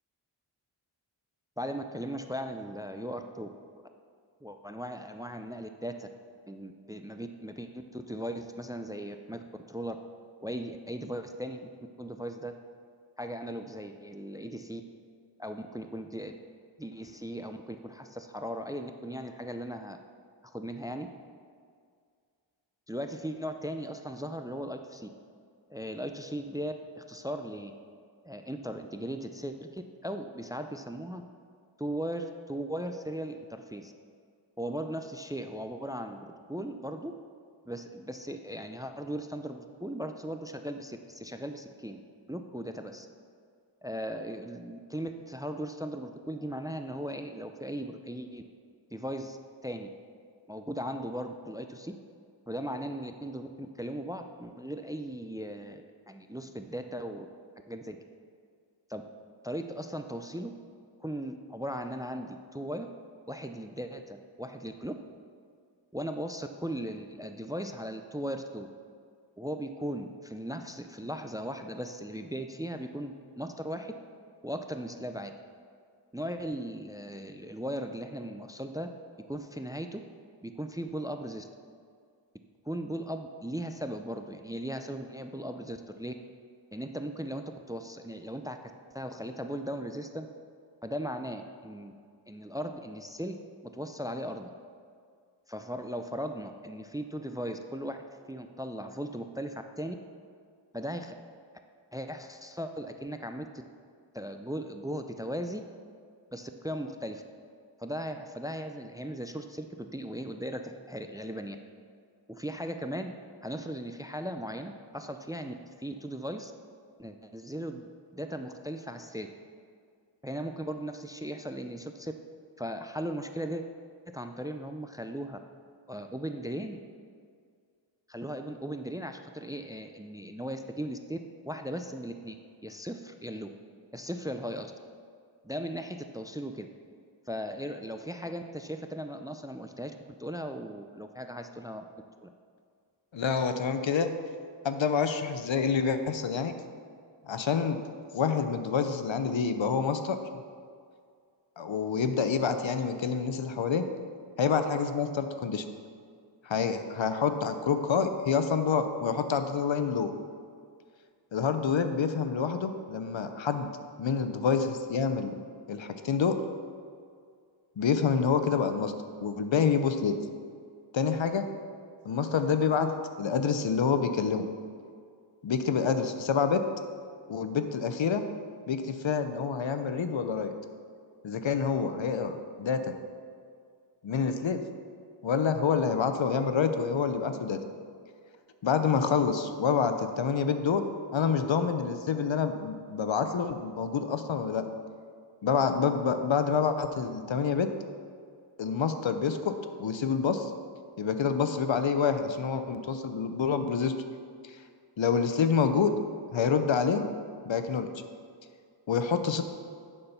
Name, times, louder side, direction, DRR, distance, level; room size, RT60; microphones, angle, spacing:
voice 1, 1.6-3.5 4.4-6.1 6.5-9.4 9.7-10.0 10.4-11.7 12.0-12.5 13.2-14.8 15.4-16.3 16.8-20.0 20.4-21.1 22.9-25.1 25.7-27.7 28.2-31.2 31.8-33.9 34.6-37.1 37.7-42.0 42.3-43.1 43.8-48.4 48.9-49.4 49.6-49.9 50.5-51.9 52.5-57.3 57.7-58.0 58.9-59.0 59.4-60.5 61.0-62.9 63.3-64.9 65.9-68.7 69.4-73.9 74.4-75.3 76.1-78.9 79.3-80.0 80.4-81.5 82.6-86.1 86.7-88.6 88.9-90.3 90.8-91.9 92.3-93.4 93.7-94.5 95.5-98.0 98.3-100.0 100.7-101.2 101.9-103.5 104.1-105.6 106.3-107.2 107.8-111.6 112.3-113.1 113.4-116.5 117.0-119.3 120.2-122.1 122.6-123.6 124.1-125.4 125.9-126.8 128.1-131.2 131.5-132.4 132.6-133.5 133.9-134.7 135.4-136.7 137.3-139.9 140.2-141.8 142.2-142.3, equal, 10° right, 7 dB, 0.4 m, -37 dB
voice 2, 143.1-144.1 144.6-146.5 147.2-147.8 148.1-150.2 151.6-153.8 154.4-155.6 156.4-160.1 161.3-163.7 164.0-166.4 167.8-168.9 169.2-170.2 170.9-171.5 172.0-174.5 175.4-176.6 177.3-178.2 178.7-180.5 181.2-183.0 184.0-184.6 185.2-187.6 188.6-190.9 191.1-194.6 195.4-197.7 198.6-200.5 201.0-203.9 204.5-204.6 205.0-205.9 206.3-207.1 207.4-207.9 208.9-209.4, left 6 dB, 70° left, 9 dB, 0.7 m, -27 dB
9.9 x 4.4 x 5.6 m, 2.1 s
wide cardioid pair, 45°, 47 cm